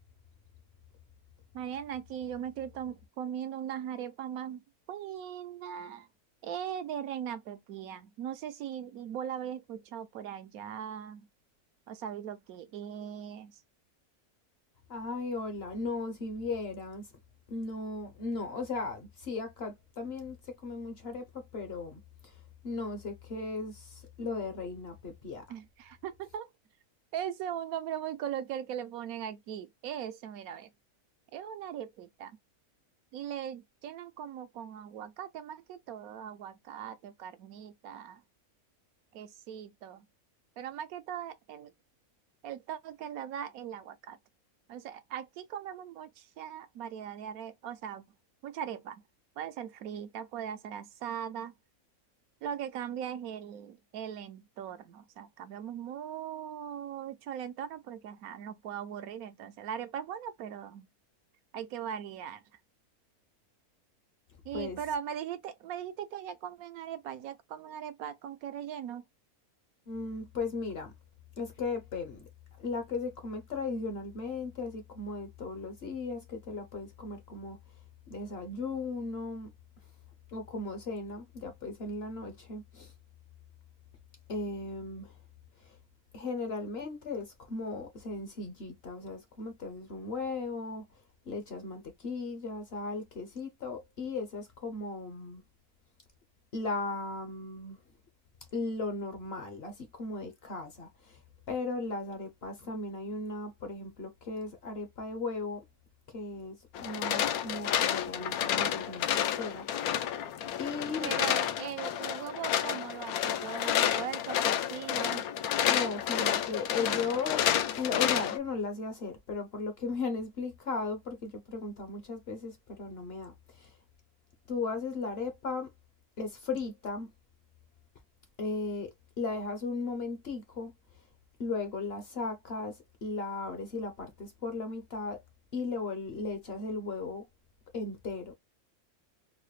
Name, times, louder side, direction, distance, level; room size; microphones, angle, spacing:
voice 1, 1.5-4.6 4.9-6.1 6.4-11.3 11.9-13.6 25.5-26.5 27.1-30.7 31.3-32.4 33.1-38.2 39.1-40.1 40.6-41.7 42.4-44.2 44.7-48.0 48.4-49.0 49.4-51.5 52.4-60.9 61.5-62.4 64.4-69.0 111.0-115.3, right 9 dB, 75° right, 1.0 m, -39 dB
voice 2, 14.9-17.1 17.5-20.4 20.6-22.4 22.6-25.5 64.5-64.8 69.9-70.9 71.4-72.3 72.6-77.6 78.1-79.5 80.3-82.9 84.3-85.1 85.6-85.8 86.1-90.9 91.3-95.4 96.5-97.8 98.5-101.2 101.5-105.6 106.1-109.7 110.6-111.1 115.7-117.5 117.8-123.7 124.5-125.7 126.2-127.1 128.4-130.7 131.4-135.2 135.5-137.2 137.7-138.3, left 3 dB, 55° left, 0.8 m, -36 dB
sound 1, 106.7-118.4, left 10 dB, 80° left, 1.1 m, -30 dB
4.0 x 2.1 x 3.1 m
omnidirectional pair, 1.6 m